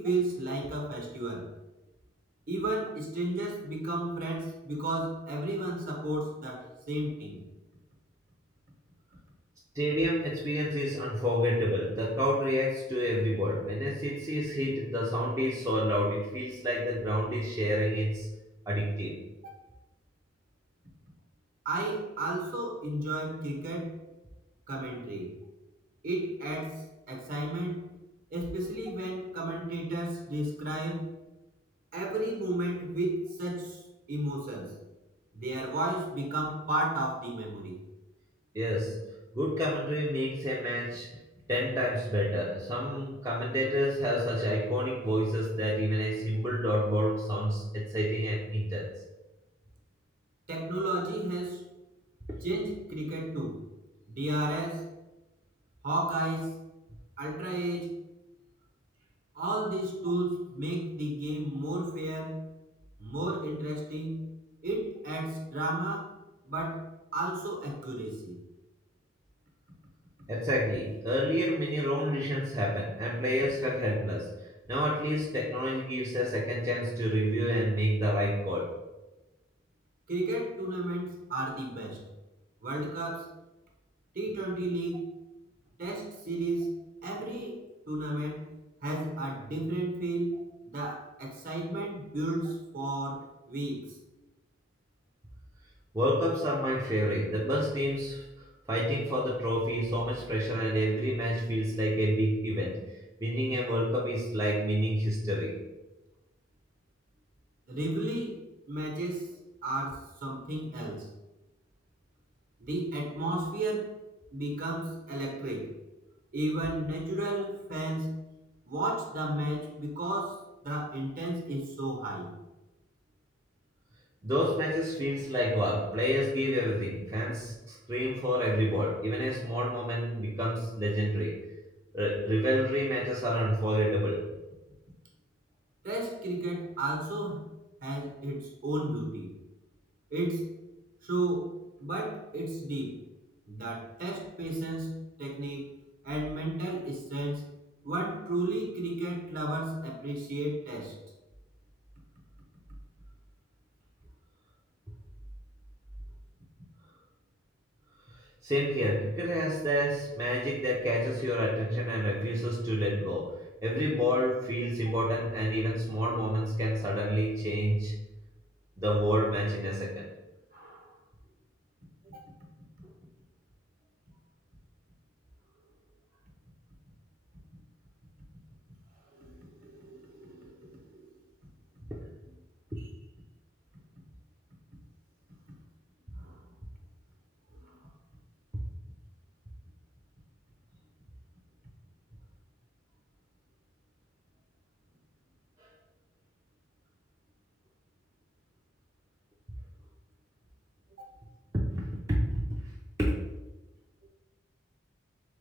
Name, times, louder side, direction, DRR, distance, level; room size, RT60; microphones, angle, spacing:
voice 1, 0.0-1.5 2.5-7.4 19.4-19.5 21.6-23.9 24.7-25.3 26.0-27.8 28.3-31.1 31.9-33.8 34.1-34.7 35.3-37.8 50.5-51.6 52.4-53.6 54.1-54.9 55.8-56.5 57.2-57.9 59.3-62.4 63.0-64.2 64.6-66.1 66.4-66.8 67.1-68.4 80.1-82.0 82.6-83.3 84.1-85.1 85.8-86.7 87.0-88.4 88.8-90.4 90.7-93.9 107.7-109.3 109.6-111.1 112.6-113.9 114.3-115.7 116.3-118.2 118.6-122.3 135.8-137.5 137.8-139.3 140.1-140.4 141.0-141.5 141.8-143.0 143.5-145.7 146.0-147.5 147.8-150.9 164.8-164.9 170.5-171.0 172.0-172.2 179.1-181.0 182.8-182.9 186.2-186.4 187.5-187.7 201.0-201.1, right 1 dB, 50° right, 0 dB, 1.0 m, -33 dB
voice 2, 9.7-18.3 18.7-19.2 38.5-39.0 39.3-41.1 41.5-48.9 70.3-78.7 95.9-98.3 98.7-105.6 124.2-131.4 131.9-134.2 158.4-167.9 168.8-170.1 181.9-182.0 182.7-182.8 195.6-195.7 201.6-202.4 203.0-203.1, equal, 15° right, -4 dB, 0.5 m, -29 dB
3.6 x 3.6 x 3.4 m, 1.0 s
head